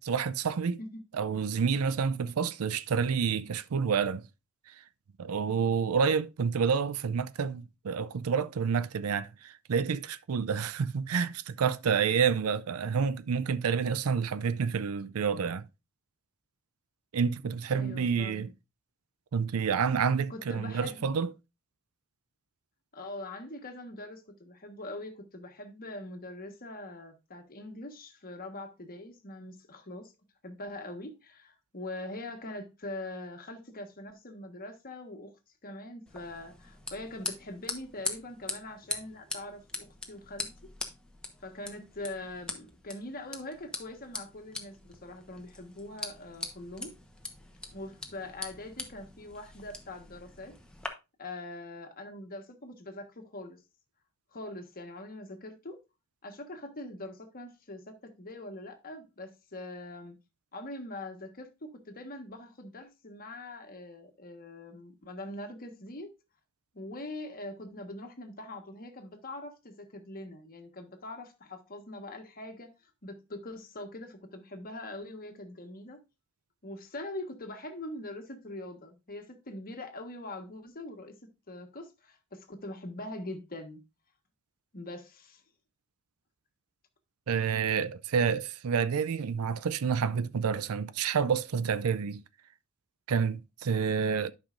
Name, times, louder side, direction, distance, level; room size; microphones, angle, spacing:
voice 1, 0.0-0.8 1.1-4.2 4.7-4.8 5.2-15.7 17.1-18.5 19.3-21.3 87.3-92.2 93.1-94.3, right 6 dB, 80° right, 0.5 m, -29 dB
voice 2, 17.7-18.5 20.3-21.0 22.9-30.1 30.4-35.3 35.6-40.7 41.4-46.9 47.7-50.6 51.2-53.6 54.3-55.8 56.2-60.2 60.5-66.1 66.7-72.7 73.0-76.0 76.6-81.1 81.5-83.8 84.7-85.4, left 2 dB, 45° left, 1.4 m, -43 dB
sound 1, 36.1-50.9, left 2 dB, 5° left, 1.0 m, -42 dB
11.5 x 5.5 x 2.5 m
head